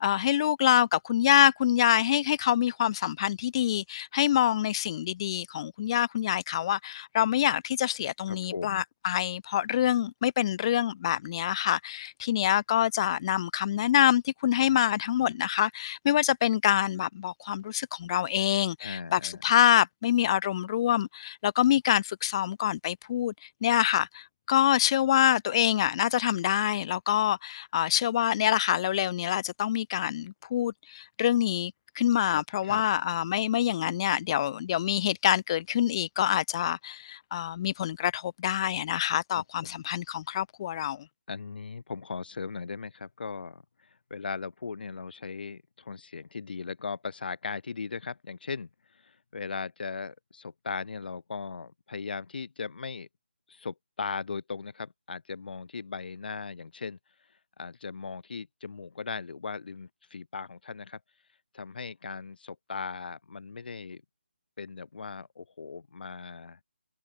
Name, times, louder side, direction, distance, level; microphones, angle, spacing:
voice 1, 0.0-23.3 23.6-41.0, left 11 dB, 30° left, 1.3 m, -26 dB
voice 2, 8.3-8.8 18.8-19.4 32.3-32.8 39.3-39.8 41.3-53.1 53.5-57.0 57.6-61.0 61.5-64.0 64.6-66.6, left 5 dB, 55° left, 4.8 m, -38 dB
figure-of-eight pair, 160°, 6 cm